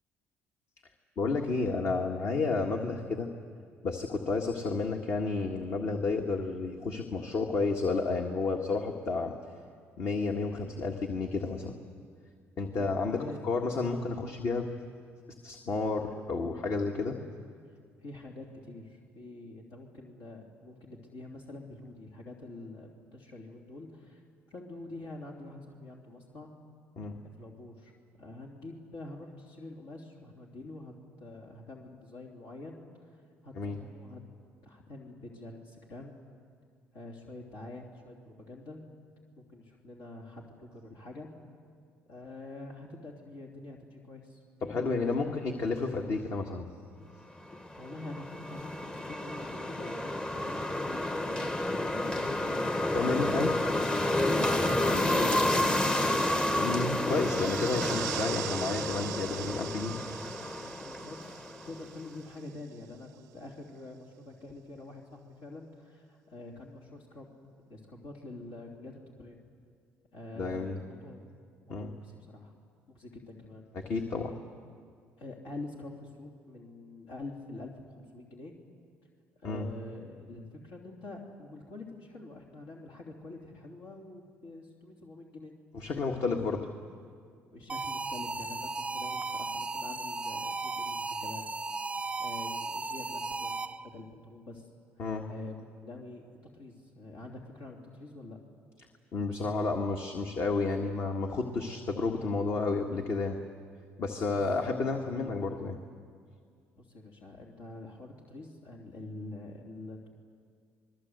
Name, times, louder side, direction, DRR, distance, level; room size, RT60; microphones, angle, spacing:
voice 1, 1.2-3.3 3.8-9.3 10.0-11.7 12.6-14.7 15.4-17.2 27.0-27.1 33.6-33.8 44.6-46.7 52.9-53.5 56.5-60.0 70.4-70.8 71.7-71.9 73.7-74.3 79.4-79.7 85.7-86.7 95.0-95.3 99.1-103.4 104.0-105.8, left 3 dB, 55° left, 3 dB, 1.8 m, -31 dB
voice 2, 12.7-13.4 18.0-24.2 24.5-26.5 27.3-27.9 28.2-34.2 34.6-36.1 36.9-38.8 39.4-41.3 42.1-45.7 47.8-51.9 52.1-53.6 60.8-61.4 61.6-67.3 67.7-69.4 70.1-71.2 71.7-72.5 72.9-73.7 75.2-78.6 79.4-85.5 87.5-91.4 92.2-94.7 95.0-96.2 96.5-98.4 104.3-104.4 106.8-110.1, left 2 dB, 80° left, -1 dB, 3.1 m, -46 dB
sound 1, 47.5-61.9, left 1 dB, 15° left, 0.8 m, -30 dB
sound 2, 56.8-62.6, right 16 dB, 85° right, 0.5 m, -41 dB
sound 3, 87.7-94.0, right 3 dB, 20° right, 0.5 m, -35 dB
27.5 x 21.0 x 8.1 m, 2.1 s
cardioid pair, 95°, 5 cm